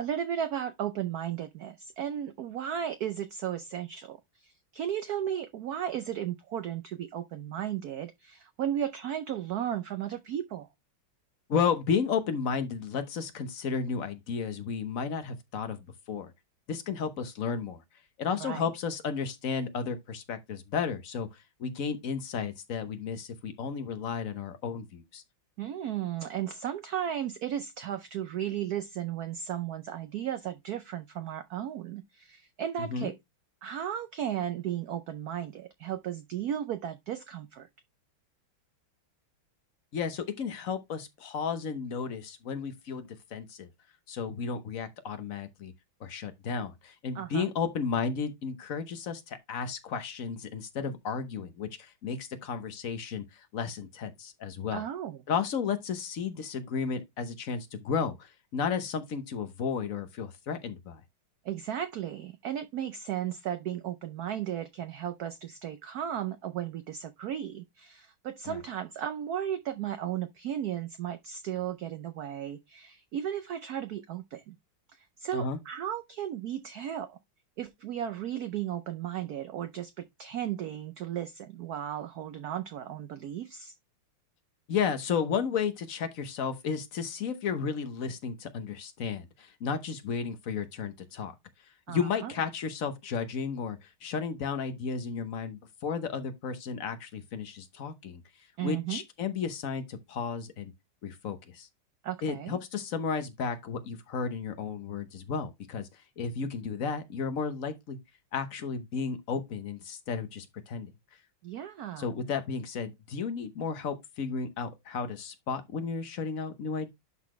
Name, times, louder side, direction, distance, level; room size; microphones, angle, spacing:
voice 1, 0.0-10.7 18.4-18.7 25.6-33.2 33.6-37.7 47.1-47.5 54.7-55.2 61.4-74.6 74.9-77.2 77.6-83.7 91.9-92.3 98.6-99.0 102.0-102.6 111.4-112.1, right 10 dB, 85° right, 0.8 m, -35 dB
voice 2, 11.5-15.8 16.1-16.3 16.7-17.8 18.2-21.3 21.6-25.2 32.8-33.1 39.9-43.7 44.1-45.7 46.0-53.2 53.5-54.8 55.3-61.0 68.5-68.6 75.3-75.6 84.7-91.3 91.9-98.2 98.6-100.7 101.0-101.7 102.2-105.9 106.2-108.0 108.3-110.9 112.0-116.9, left 6 dB, 50° left, 1.1 m, -33 dB
11.5 x 4.1 x 3.1 m
omnidirectional pair, 2.3 m